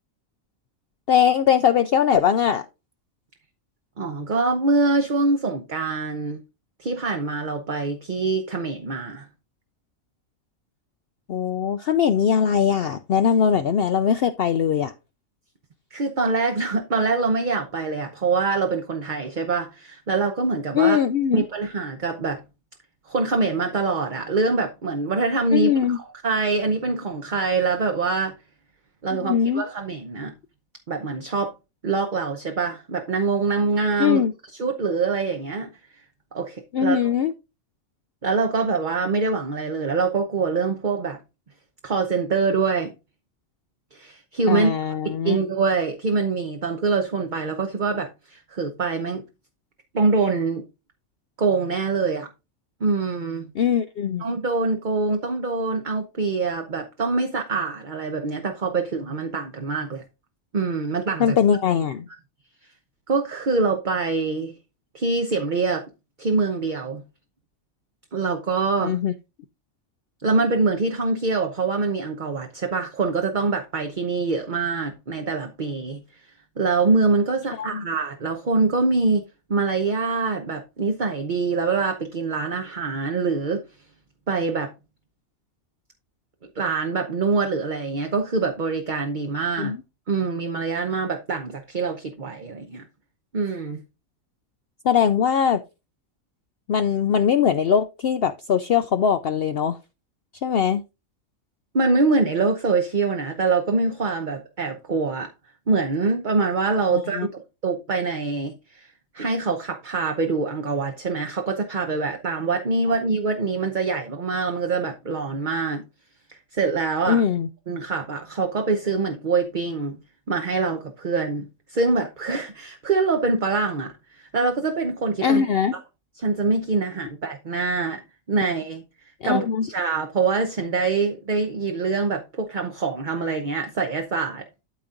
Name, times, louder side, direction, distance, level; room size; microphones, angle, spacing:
voice 1, 1.1-2.6 11.3-14.9 20.7-21.4 25.5-26.0 29.1-29.6 34.0-34.3 36.7-37.3 44.5-45.4 53.6-54.2 61.2-62.0 68.8-69.1 77.6-77.9 89.6-89.8 94.8-95.6 96.7-99.8 100.4-100.8 106.9-107.3 117.1-117.5 125.2-125.7 129.2-129.7, left 8 dB, 60° left, 0.7 m, -21 dB
voice 2, 4.0-6.4 6.8-9.3 15.9-21.0 21.3-22.4 23.1-28.4 29.0-30.3 30.9-31.5 31.8-34.2 34.6-35.7 36.3-37.0 38.2-41.2 41.8-42.9 43.9-44.7 45.0-49.2 49.9-50.6 51.4-52.3 52.8-53.5 54.2-60.0 60.5-61.4 63.1-64.5 64.9-65.8 66.2-67.0 68.1-69.0 70.2-76.0 76.6-79.2 79.5-83.6 84.3-84.7 86.5-89.7 90.1-92.8 93.3-93.8 101.7-105.3 105.7-115.9 116.3-117.2 117.7-120.0 120.3-125.4 126.2-128.0 128.3-128.8 129.2-134.5, right 4 dB, 40° right, 1.0 m, -24 dB
12.5 x 4.2 x 3.7 m
omnidirectional pair, 1.4 m